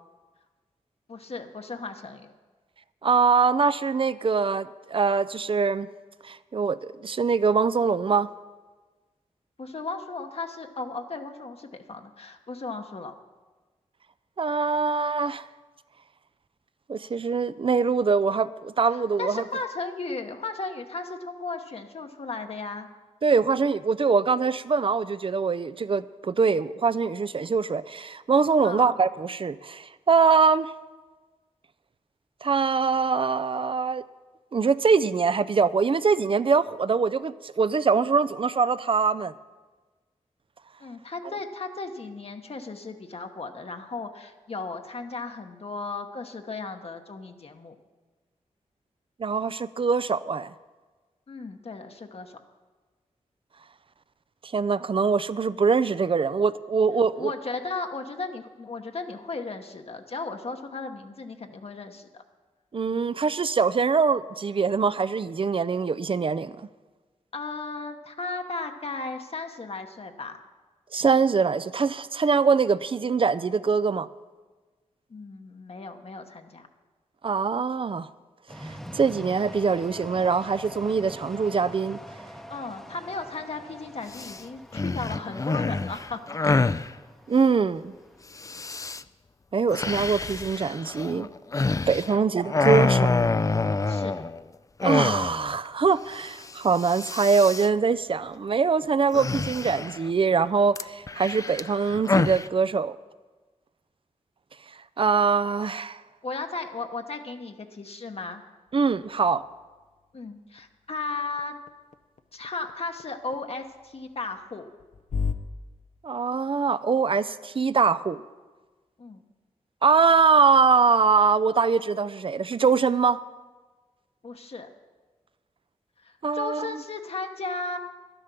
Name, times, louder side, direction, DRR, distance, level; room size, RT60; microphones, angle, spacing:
voice 1, 1.1-2.3 9.6-13.1 18.9-22.9 28.6-29.0 40.8-47.7 51.3-52.4 57.2-62.2 67.3-70.4 75.1-76.7 82.5-86.7 92.1-92.3 93.9-94.2 106.2-108.4 110.1-111.5 112.3-114.7 119.0-119.3 124.2-124.7 126.0-127.8, left 3 dB, 50° left, 5 dB, 1.0 m, -35 dB
voice 2, 3.0-5.9 6.2-8.3 14.4-15.4 16.9-19.4 23.2-30.7 32.4-34.0 34.5-39.3 49.2-50.5 54.4-57.3 62.7-66.5 70.9-74.1 77.2-78.1 78.6-82.0 87.3-87.9 89.5-91.3 91.9-93.1 94.8-103.0 105.0-106.0 108.7-109.4 116.0-118.2 119.8-123.2 126.2-126.8, right 5 dB, 45° right, 17 dB, 0.5 m, -23 dB
sound 1, 78.5-88.2, equal, ahead, 0.8 m, -44 dB
sound 2, 84.1-84.4 84.7-86.9 88.4-89.0 89.7-92.2 92.4-94.4 94.8-95.5 95.8-95.9 96.2-96.5 96.7-97.7 99.1-100.1 100.7-102.5, left 3 dB, 25° left, 0.4 m, -26 dB
sound 3, 108.7-115.3, left 5 dB, 75° left, 0.6 m, -38 dB
11.5 x 10.0 x 6.8 m, 1.3 s
wide cardioid pair, 80°, 13 cm